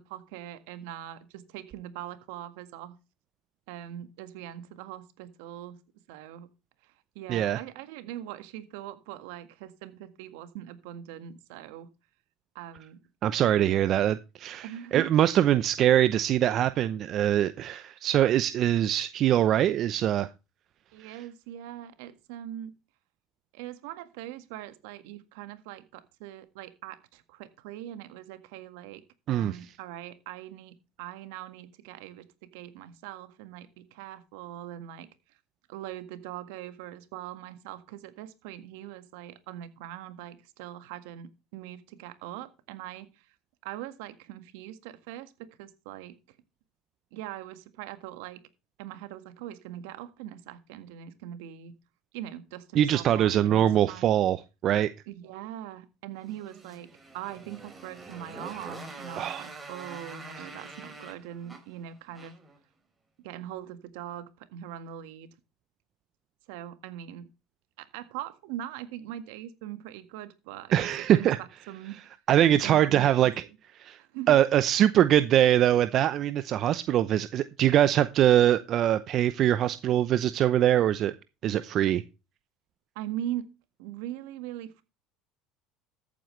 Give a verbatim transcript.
pocket and uh, just taking the balaclavas off um, as we enter the hospital. So, yeah, Yeah. I, I don't know what she thought, but like her sympathy wasn't abundant. So, um, I'm sorry to hear that. It must have been scary to see that happen. Uh, so is is he all right? Is uh he is, yeah. It's um, it was one of those where it's like you've kind of like got to like act quickly, and it was okay, like mm, um all right, i need i now need to get over to the gate myself and like be careful and like load the dog over as well myself, because at this point he was like on the ground, like still hadn't moved to get up, and i i was like confused at first because like, yeah, I was surprised. I thought like in my head I was like, oh, he's going to get up in a second and he's going to be, you know, dust you just himself thought it off was a and he's normal fine. fall, right? Yeah. And then he was like, oh, I think I've broken my arm. And I was like, oh, no, that's not good. And, you know, kind of getting hold of the dog, putting her on the lead. So, I mean, apart from that, I think my day's been pretty good, but I guess it brings back some, I think it's some hard to have memories. like a, a super good day though with that. I mean, it's a hospital visit. Is it- Do you guys have to uh pay for your hospital visits over there, or is it is it free? I mean, really, really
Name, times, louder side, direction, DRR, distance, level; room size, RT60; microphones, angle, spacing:
voice 1, 0.0-3.0 3.7-5.8 6.1-6.5 7.2-11.9 12.6-13.0 14.6-15.1 20.9-22.7 23.5-29.0 29.3-32.3 32.5-35.1 35.7-43.1 43.6-45.3 45.6-46.1 47.1-48.4 48.8-51.7 52.1-54.2 55.1-56.9 57.1-62.4 63.2-65.3 66.5-67.3 67.8-72.0 72.6-73.3 74.1-74.4 83.0-83.5 83.8-84.8, right 12 dB, 75° right, 11 dB, 1.7 m, -41 dB
voice 2, 7.3-7.6 13.2-20.3 21.0-21.2 29.3-29.7 52.7-54.9 59.2-59.5 70.7-71.4 72.3-73.3 73.8-74.0 74.3-81.1 81.4-82.0, right 11 dB, 50° right, 13 dB, 0.7 m, -23 dB
Motorcycle, 56.2-62.6, right 2 dB, 15° right, 5.3 m, -45 dB
14.0 x 9.1 x 3.2 m, 0.29 s
supercardioid pair, 90°, 0 cm